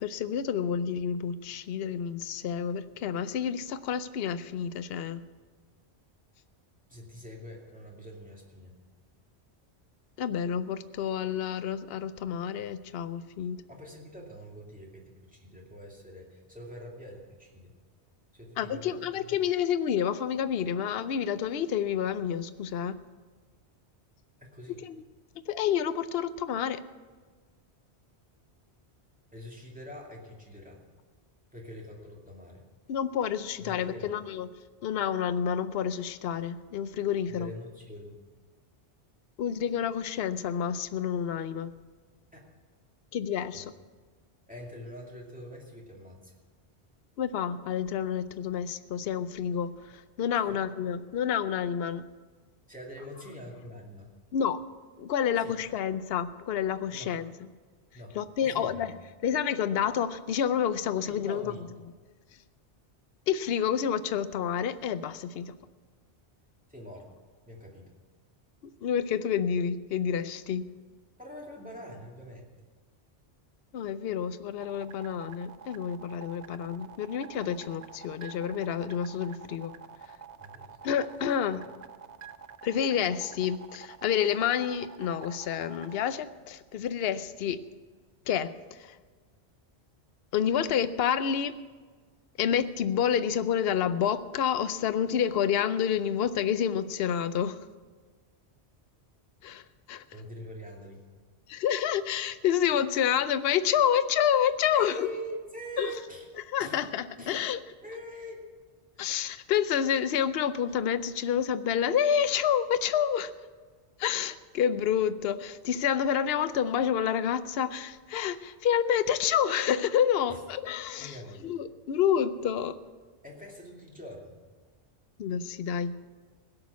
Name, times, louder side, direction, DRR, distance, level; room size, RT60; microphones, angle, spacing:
voice 1, 0.0-5.2 10.2-13.6 18.6-23.0 24.9-25.0 25.5-26.8 32.9-34.5 34.8-37.5 39.4-41.7 43.1-43.7 47.2-52.1 54.3-54.6 55.0-57.3 58.1-59.0 59.2-61.5 63.3-65.5 68.8-70.7 73.7-79.7 80.8-81.7 82.6-87.6 88.3-89.0 90.3-91.5 92.4-97.6 99.4-99.6 99.9-100.0 101.5-105.1 105.8-105.9 106.5-107.6 109.0-113.3 114.0-121.2 121.4-122.8 125.2-126.0, left 8 dB, 65° left, 13 dB, 0.8 m, -29 dB
voice 2, 6.9-8.7 13.7-17.7 18.3-19.3 24.4-24.8 29.3-30.8 31.5-32.6 33.6-34.1 37.3-38.2 42.3-42.5 43.5-43.6 44.5-46.3 50.4-50.5 52.7-54.1 55.4-55.5 56.9-57.1 57.9-58.9 61.1-61.6 66.7-67.1 67.5-67.9 71.2-72.5 80.4-80.8 100.1-101.0 104.7-106.3 106.6-106.9 107.2-107.4 107.8-108.4 120.3-120.4 121.0-121.5 123.2-124.3, equal, 5° right, -2 dB, 2.5 m, -44 dB
sound 1, 74.6-86.0, right 7 dB, 50° right, 0.6 m, -47 dB
17.0 x 6.9 x 8.2 m, 1.4 s
omnidirectional pair, 1.1 m